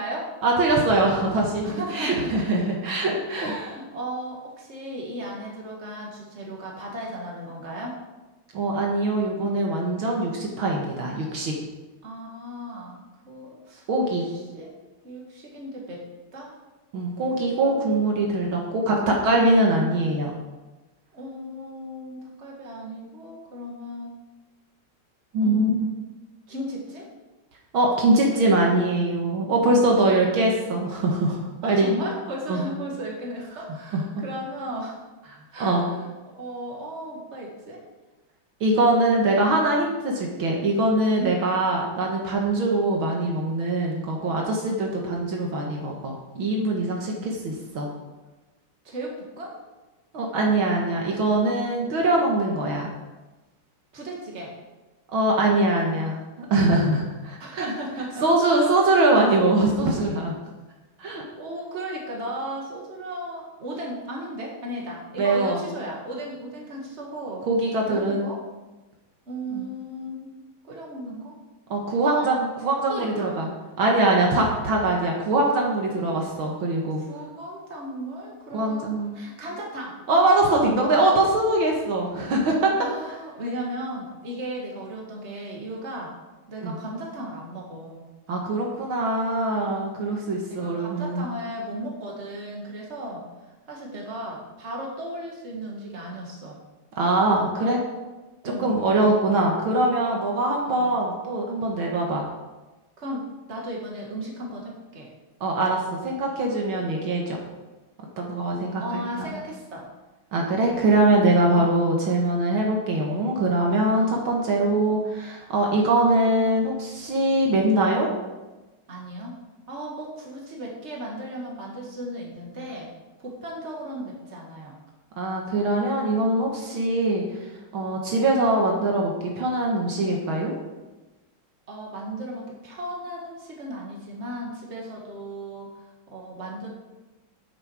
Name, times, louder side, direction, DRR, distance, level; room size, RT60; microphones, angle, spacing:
voice 1, 0.4-3.5 8.5-11.6 13.9-14.3 16.9-20.3 25.3-25.7 27.7-31.9 32.5-32.6 33.9-34.2 35.6-35.9 38.6-47.9 50.1-52.9 55.1-56.2 56.5-57.7 58.2-60.4 61.0-61.2 65.2-65.6 67.5-68.3 69.5-69.6 71.7-73.5 73.8-77.0 78.5-79.1 80.1-82.7 86.6-86.8 88.3-91.3 97.0-97.8 98.6-102.3 105.4-107.4 108.2-109.4 110.3-118.1 125.2-127.2 127.7-130.5, right 2 dB, 70° right, -1 dB, 2.2 m, -22 dB
voice 2, 1.6-2.4 3.3-8.0 12.0-14.7 15.0-16.0 16.3-16.6 17.6-17.9 21.1-24.1 25.4-25.9 26.5-27.1 31.6-35.0 35.5-37.8 38.7-39.0 41.2-41.4 48.8-49.6 53.9-54.5 57.4-58.8 61.3-67.5 67.9-68.4 69.3-70.3 70.7-71.3 72.0-72.3 72.9-73.3 77.1-78.9 79.1-80.0 82.8-86.1 86.5-88.1 90.6-93.2 93.7-96.6 97.5-97.7 98.4-99.1 100.7-101.1 103.0-105.1 108.8-109.9 113.9-114.3 118.9-119.3 119.7-122.9 123.2-124.7 131.7-135.7 136.1-136.7, right 1 dB, 30° right, -2 dB, 2.3 m, -35 dB
10.0 x 9.4 x 4.8 m, 1.1 s
omnidirectional pair, 2.4 m